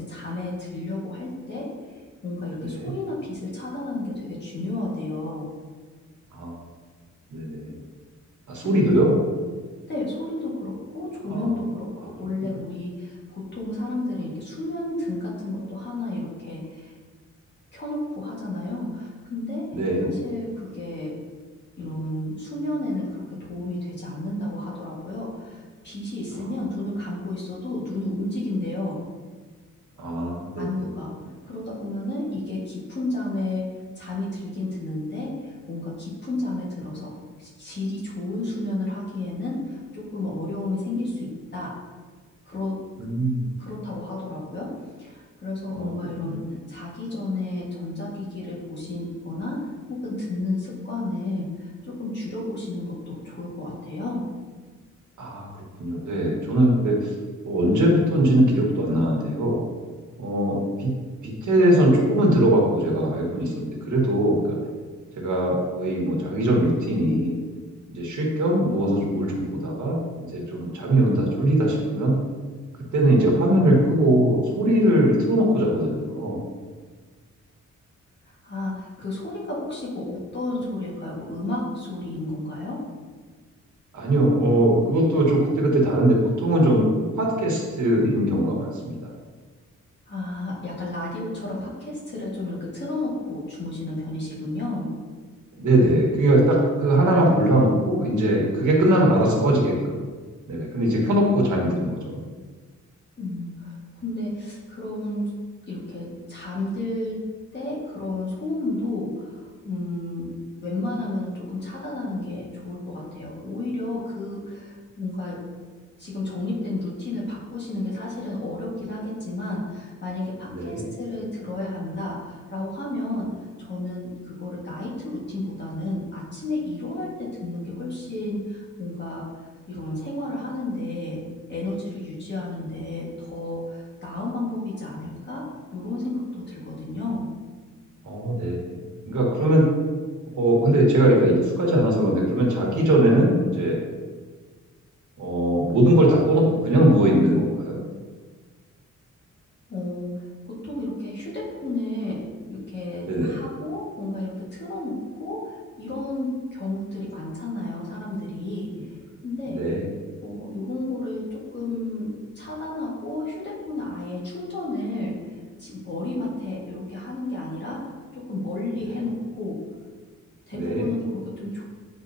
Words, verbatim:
잠에 들려고 할 때 뭔가 이렇게 네네. 소리나 빛을 차단하는 게 되게 중요하대요. 아 네네. 아 소리도요? 네. 소리도 그렇고 조명도 아. 그렇고 원래 우리 보통 사람들이 이렇게 수면 등 같은 것도 하나 이렇게 켜 놓고 하잖아요. 근데 네. 사실 그게 이런 수면에는 그렇게 도움이 되지 않는다고 하더라고요. 빛이 있으면 아. 눈을 감고 있어도 눈이 움직인대요. 아 안구가. 네네네. 그러다 보면은 이게 깊은 잠에 잠이 들긴 드는데 뭔가 깊은 잠에 들어서 지 질이 좋은 수면을 하기에는 쪼끔 어려움이 생길 수 있다. 그렇 음. 그렇다고 하더라고요. 그래서 어 뭔가 이런 네네네. 자기 전에 전자기기를 보시거나 혹은 듣는 습관을 쪼끔 줄여 보시는 것도 좋을 것 같아요. 아 그렇군요. 네. 저는 근데 언제부턴지는 기억도 안 나는데요. 어 빛 빛에선 쪼끔은 들어가고 제가 알고는 있었는데 그래도 그러니까 제가 거의 뭐 자기 전 루틴이 이제 쉴 겸 누워서 좀 뭘 좀 보다가 이제 좀 잠이 온다 졸리다 싶으면 그때는 이제 화면을 끄고 소리를 틀어 놓고 자거든요. 아 그 소리가 혹시 뭐 어떤 소리일까요? 뭐 음악 소리인 건가요? 아니요. 어 그것도 좀 그때그때 다른데 보통은 좀 팟캐스트인 경우가 많습니다. 아 약간 라디오처럼 팟캐스트를 좀 이렇게 틀어 놓고 주무시는 편이시군요. 네네. 그게 딱 그 하나만 골라 놓고 인제 그게 끝나면 알아서 꺼지게끔. 네네. 근데 이제 켜 놓고 잠이 드는 거죠. 음. 근데 그럼 이렇게 잠들 때 그런 소음도 음 웬만하면은 쪼끔 차단하는 게 좋을 것 같아요. 오히려 그 뭔가 지금 정립된 루틴을 바꾸시는 게 사실은 어렵긴 하겠지만 만약에 네. '팟캐스트를 들어야 한다.'라고 하면 저는 그거를 나이트 루틴보다는 아침에 일어날 때 듣는 게 훨씬 뭔가 이런 생활을 하는 데 에너지를 유지하는 데 더 나은 방법이지 않을까 요런 생각도 들거든요. 어 네. 그러니까 그러면 어 근데 제가 그러니까 익숙하지 않아서 그런데 그러면 자기 전에는 인제 어 모든 걸 다 꺼 놓고 그냥 누워 있는 건가요? 어 보통 이렇게 휴대폰을 이렇게 네네. 하고 뭔가 이렇게 틀어 놓고 이런 경우들이 많잖아요, 사람들이. 근데 네. 어 요런 거를 쪼끔 차단하고 휴대폰을 아예 충전을 지금 머리맡에 이렇게 하는 게 아니라 쪼끔 멀리 해 놓고 네. 대부분은 고렇게 좀 조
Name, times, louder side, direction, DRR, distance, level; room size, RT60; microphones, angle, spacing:
voice 1, 0.0-1.7 2.2-5.5 8.5-8.9 9.8-16.9 17.7-21.1 21.8-29.0 30.6-31.1 31.4-33.6 33.9-37.1 37.4-41.7 42.4-42.8 43.6-44.7 45.0-46.4 46.7-49.6 49.9-54.2 78.2-82.8 90.1-94.9 103.2-105.3 105.7-107.2 107.5-110.3 110.6-115.4 116.0-131.2 131.5-137.3 149.7-150.1 150.4-152.2 152.5-158.9 159.2-159.6 160.2-169.6 170.5-171.6, left 2 dB, 35° left, -5 dB, 1.7 m, -32 dB
voice 2, 7.3-7.8 8.5-9.2 11.3-11.5 19.7-20.1 30.0-30.9 43.0-43.5 45.7-45.9 46.2-46.5 55.2-55.5 55.8-57.1 57.4-59.6 60.2-60.9 61.2-64.6 65.2-67.3 67.9-70.0 70.3-72.2 72.9-76.4 83.9-86.9 87.2-89.0 95.6-100.0 100.5-102.2 120.6-120.8 138.0-138.8 139.0-139.7 140.4-143.8 145.2-147.8 153.1-153.3 159.5-159.8 170.5-170.9, right 1 dB, 75° right, -2 dB, 1.6 m, -21 dB
9.2 x 4.4 x 2.8 m, 1.5 s
wide cardioid pair, 160°, 30 cm